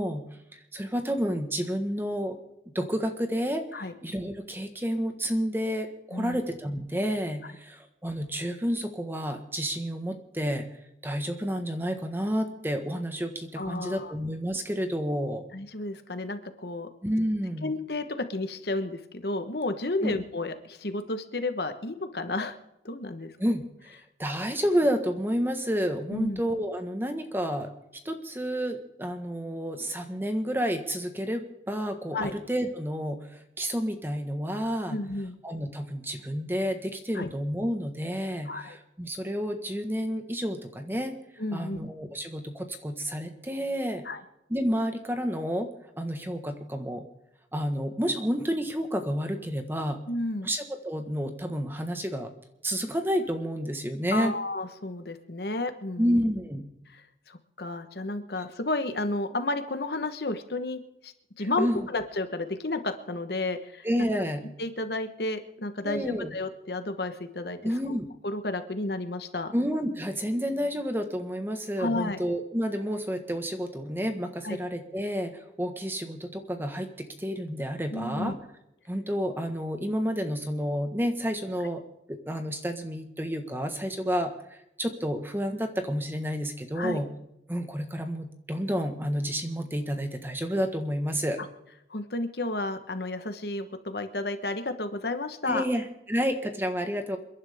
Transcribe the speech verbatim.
もう、それは多分自分の独学ではい。色々経験を積んでこらうん。れてたんで、はい。あの、十分そこは自信を持って大丈夫なんじゃないかなってお話を聞いたあ感じだとあ。思いますけれど。大丈夫ですかね。なんかこう、う世間ん。体とか気にしちゃうんですけど、もうじゅうねんうん。もや仕事してればいいのかな？どうなんですか？うん、大丈夫だと思います。本うん。当、あの、何か一つ、あの、さんねんぐらい続ければ、こう、はい。ある程度の基礎みたいのは、うんうん。あの、多分自分でできてはい。ると思うので、はい。もうそれをじゅうねん以上とかね、あの、うんうん。お仕事コツコツされて、はい。で、周りからの、あの、評価とかも、あの、もしほんとに評価が悪ければ、うん。お仕事の多分話が続かないと思うんですよあね。あ、そうですね。ううん。ん。そっか、じゃ、なんかすごい、あの、あんまりこの話を人にし自慢っぽくうん。なっちゃうからできなかったので、えなんか聞いえ。ていただいて、なんか大丈夫だうん。よってアドバイスいただいて、すごくうん。心が楽になりました。うん、はい、全然大丈夫だと思います。ほんはい。と。今でもそうやってお仕事をね、任はい。せられて、大きい仕事とかが入ってきているんであれば、うん。本当、あの、今までのその、ね、最初はい。の、うあの、下積みというか、最初がちょっと不安だったかもしれないですけはい。ど、うん、これからもどんどん、あの、自信持っていただいて大丈夫だと思います。あ、ほんとに今日は、あの、優しいお言葉いただいてありがとうございました。いえいえ、はい、こちらもありがと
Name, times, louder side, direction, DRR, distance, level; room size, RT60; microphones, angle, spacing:
voice 1, 0.0-2.4 2.7-10.7 11.0-15.4 17.0-17.7 20.0-20.2 23.4-23.6 24.2-27.7 28.0-35.0 35.4-41.1 41.5-44.0 44.5-45.7 46.0-47.0 47.5-50.0 50.4-52.3 52.6-54.3 56.0-56.7 61.4-61.9 63.8-64.4 65.8-66.3 67.6-68.1 69.5-78.3 78.9-81.8 82.1-84.3 84.8-87.1 87.5-91.4 95.5-97.2, equal, 10° right, 6 dB, 1.5 m, -30 dB
voice 2, 13.6-14.1 15.5-16.9 17.6-18.0 18.3-22.6 22.8-23.3 26.1-26.4 32.1-32.3 34.9-35.3 37.1-37.3 38.4-38.8 41.4-41.8 44.0-44.2 50.1-50.5 54.1-56.2 56.9-57.0 57.3-63.9 64.6-67.7 68.2-69.5 71.8-72.2 74.4-74.6 77.9-78.4 86.7-87.0 91.4-91.5 91.9-95.6, left 2 dB, 60° left, 9 dB, 1.2 m, -32 dB
28.5 x 11.0 x 3.6 m, 0.83 s
head